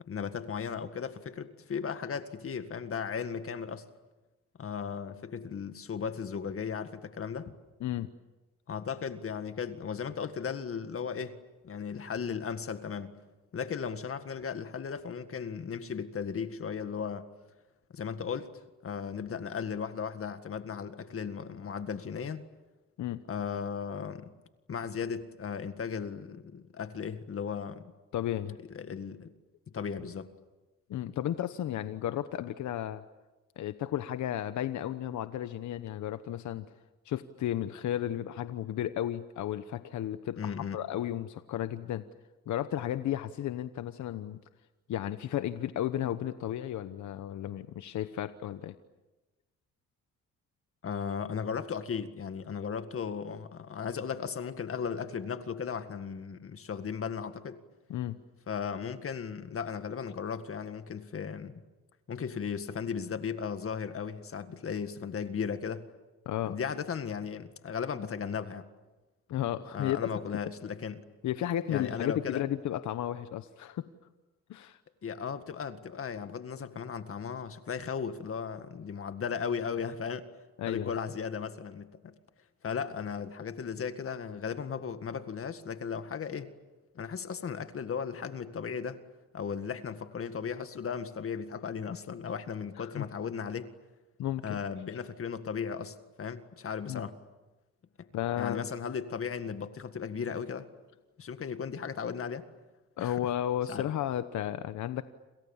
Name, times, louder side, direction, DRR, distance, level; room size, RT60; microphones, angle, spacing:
voice 1, 0.0-3.8 4.6-7.5 8.7-11.4 11.6-13.1 13.5-17.3 17.9-18.5 18.8-22.4 23.3-24.3 24.7-27.8 28.7-29.3 29.7-30.3 40.4-40.8 50.8-57.6 58.5-61.5 62.1-65.8 66.4-68.6 69.7-71.0 71.7-72.4 75.0-80.3 80.7-82.1 82.6-86.5 87.0-89.0 89.3-93.7 94.4-97.1 98.0-98.1 98.4-100.7 101.2-102.5 103.0-103.2 103.7-103.9, left 6 dB, 45° left, 10 dB, 1.9 m, -36 dB
voice 2, 28.1-28.6 30.9-33.0 33.6-36.7 37.0-42.0 42.5-44.4 44.9-48.7 57.9-58.2 66.3-66.6 69.3-70.0 71.2-73.9 74.5-74.8 80.6-80.9 92.8-93.0 94.2-94.6 96.9-97.0 98.1-98.6 103.0-105.0, left 11 dB, 70° left, 11 dB, 1.1 m, -33 dB
28.0 x 28.0 x 7.3 m, 1.1 s
cardioid pair, 90°, 30 cm